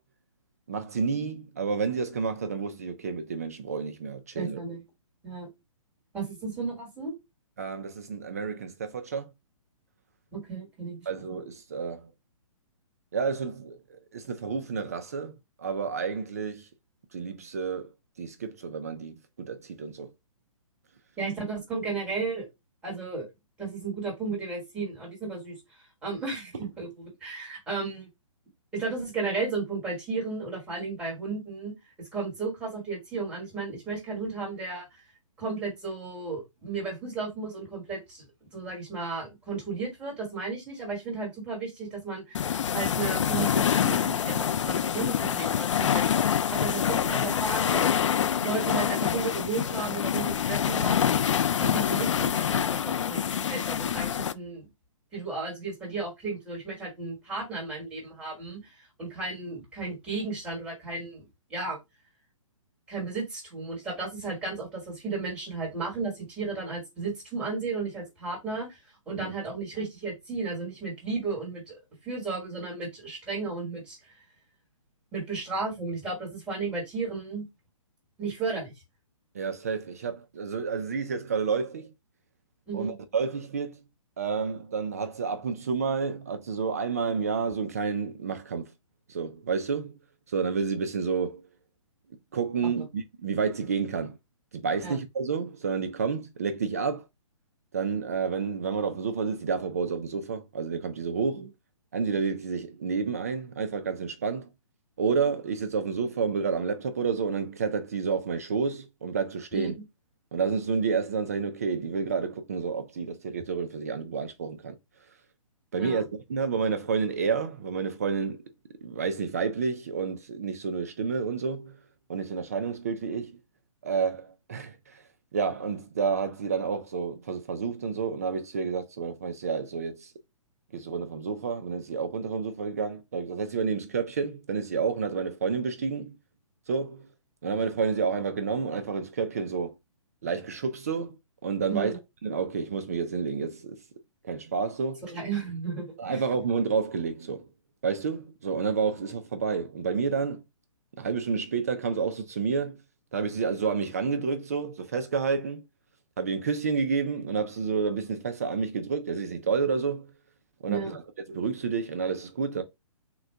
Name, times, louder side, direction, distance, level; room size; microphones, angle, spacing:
voice 1, 0.7-4.6 7.6-9.3 11.1-12.1 13.1-16.7 17.1-17.9 18.2-20.1 69.2-69.3 79.3-81.9 82.7-83.8 84.2-88.7 89.1-90.0 90.3-91.5 92.3-94.2 94.5-97.1 97.7-101.5 101.9-104.5 105.0-109.8 110.3-114.8 115.7-118.4 118.8-121.8 122.1-123.4 123.8-125.0 125.3-130.1 130.7-136.2 136.7-137.1 137.4-139.7 140.2-141.9 142.2-143.8 144.2-145.1 146.0-147.5 147.8-150.4 151.0-152.8 153.1-155.6 156.2-160.1 160.6-161.0 161.3-162.6, right 5 dB, 30° right, 0.3 m, -30 dB
voice 2, 4.3-4.8 5.2-5.5 6.1-7.1 10.3-11.1 21.2-22.5 22.8-23.3 23.6-25.5 26.0-28.1 28.7-35.0 35.4-38.2 38.5-47.8 48.4-51.2 51.6-54.7 55.1-61.8 62.9-68.8 69.1-71.7 72.0-74.0 75.1-77.5 78.2-78.7 82.7-82.9 92.8-92.9 94.8-95.0 101.3-101.5 109.5-109.8 115.8-116.0 141.7-142.0 145.1-146.2 160.7-161.0, right 4 dB, 5° right, 1.3 m, -34 dB
sound 1, 42.3-54.3, left 8 dB, 65° left, 0.4 m, -26 dB
3.8 x 2.1 x 4.5 m
hypercardioid pair, 165°, 17 cm